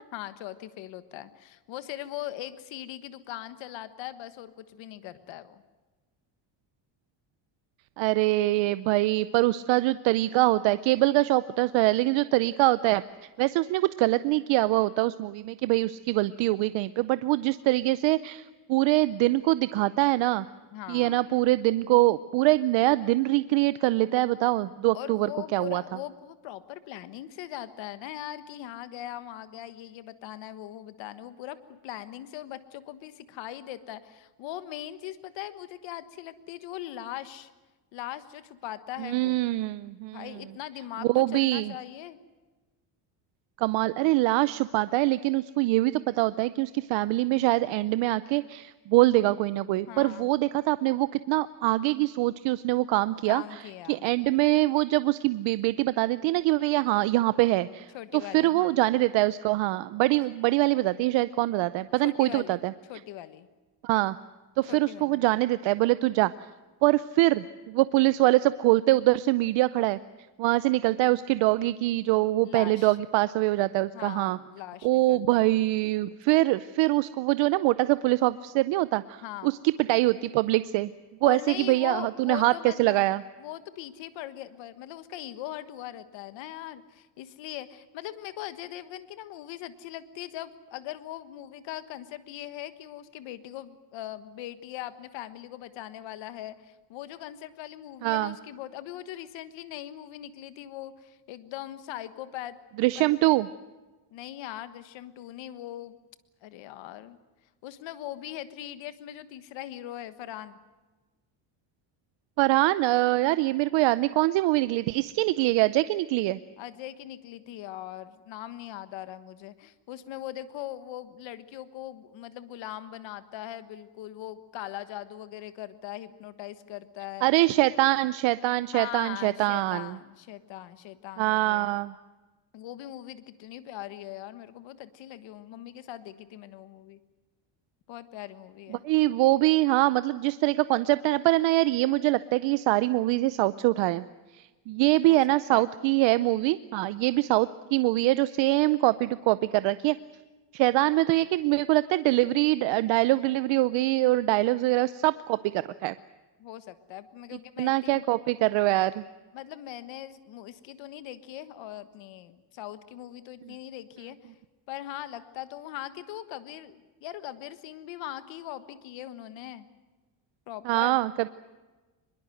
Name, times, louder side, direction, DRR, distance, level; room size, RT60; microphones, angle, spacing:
voice 1, 0.1-5.6 20.7-21.3 24.9-37.5 37.9-39.4 40.1-42.2 49.9-50.3 53.3-54.0 57.9-58.8 62.0-62.6 62.9-63.5 64.7-65.2 72.4-73.0 73.9-75.5 79.2-79.5 81.2-83.0 83.4-102.6 102.9-103.0 104.1-106.0 106.4-107.2 107.6-110.6 116.6-127.3 128.7-131.7 132.5-137.0 137.9-138.8 145.1-145.2 145.5-145.7 156.4-158.0 159.3-164.3 164.7-169.7 170.5-171.0, left 13 dB, 90° left, 12 dB, 1.5 m, -40 dB
voice 2, 8.0-13.0 13.4-20.5 20.9-25.8 39.0-40.3 41.0-41.7 43.6-53.6 53.9-62.7 63.8-64.2 64.6-66.3 66.8-70.0 70.4-74.4 74.8-80.9 81.2-83.2 98.0-98.3 102.8-103.5 112.4-116.4 127.2-130.0 131.2-131.9 138.7-144.0 144.4-150.0 150.5-155.9 157.6-159.0 170.7-171.3, right 18 dB, 85° right, 15 dB, 0.7 m, -24 dB
24.0 x 22.0 x 7.8 m, 1.2 s
cardioid pair, 145°, 44 cm